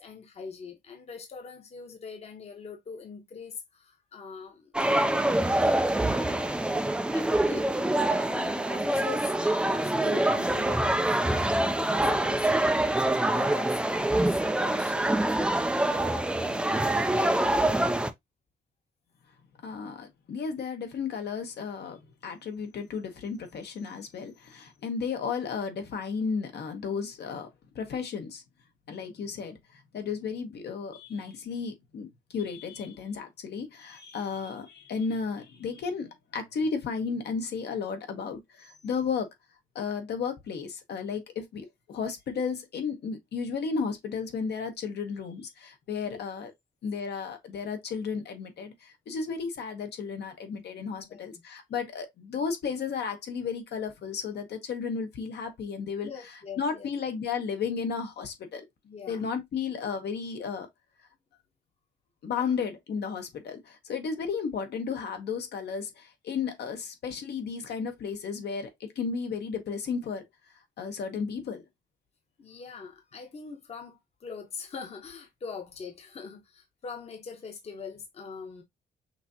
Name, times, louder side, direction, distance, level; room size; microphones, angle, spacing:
voice 1, 0.0-6.6 7.1-17.5 46.1-46.2 51.0-51.4 56.0-56.9 58.8-59.3 62.3-62.5 72.4-78.6, left 5 dB, 35° left, 1.0 m, -43 dB
sound 1, 4.7-18.1, right 1 dB, 5° right, 0.3 m, -25 dB
voice 2, 19.6-27.5 27.7-28.4 28.9-39.3 39.7-46.5 46.8-56.1 56.6-58.7 59.1-60.7 62.2-70.2 70.8-71.6, left 5 dB, 65° left, 1.2 m, -33 dB
5.9 x 2.8 x 2.8 m
wide cardioid pair, 170°, 19 cm